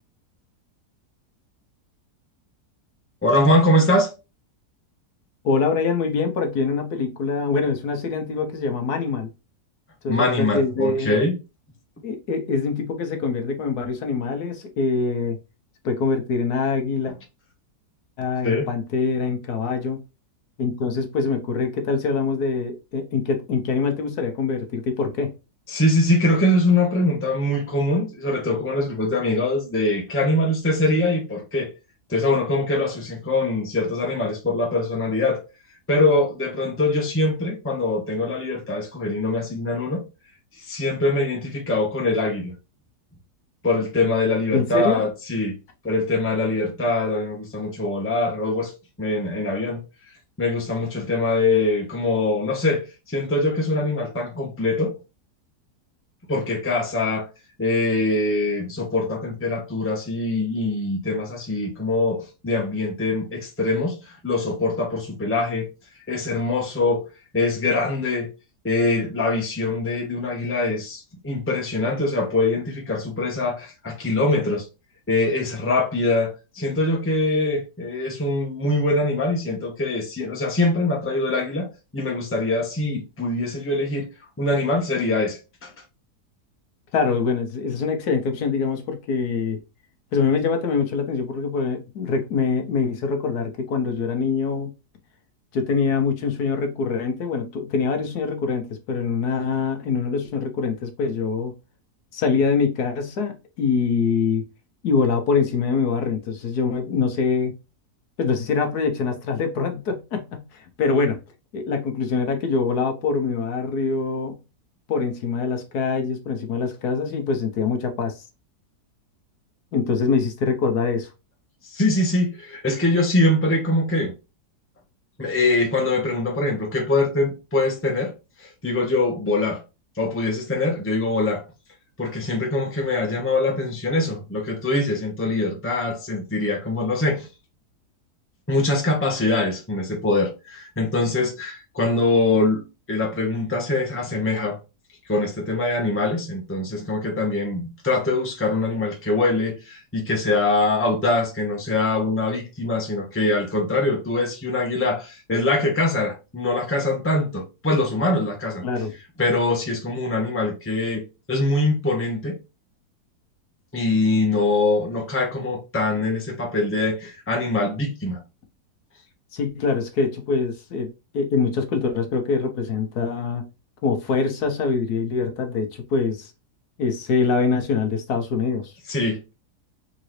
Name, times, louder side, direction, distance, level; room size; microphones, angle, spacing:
voice 1, 3.2-4.1 10.1-11.3 18.4-18.7 25.7-31.7 32.1-35.4 35.9-40.0 40.6-42.5 43.6-45.6 45.8-48.7 49.0-49.8 50.4-54.9 56.3-57.3 57.6-65.7 66.1-67.0 67.3-68.3 68.6-74.6 75.1-84.1 84.4-85.7 121.7-124.1 125.2-128.1 128.6-129.6 130.0-131.4 132.0-137.3 138.5-144.6 145.1-158.7 159.2-162.4 163.7-168.2 178.9-179.3, left 2 dB, 10° left, 0.8 m, -23 dB
voice 2, 5.4-9.3 10.0-11.2 12.0-15.4 15.8-17.1 18.2-20.0 20.6-25.3 44.5-45.0 86.9-89.6 90.1-94.7 95.5-101.5 102.1-104.4 104.8-107.5 108.2-111.2 111.5-114.4 114.9-118.2 119.7-121.1 158.6-158.9 169.3-173.4 173.8-176.3 176.8-178.7, left 5 dB, 70° left, 1.3 m, -24 dB
3.9 x 3.8 x 3.1 m
omnidirectional pair, 1.8 m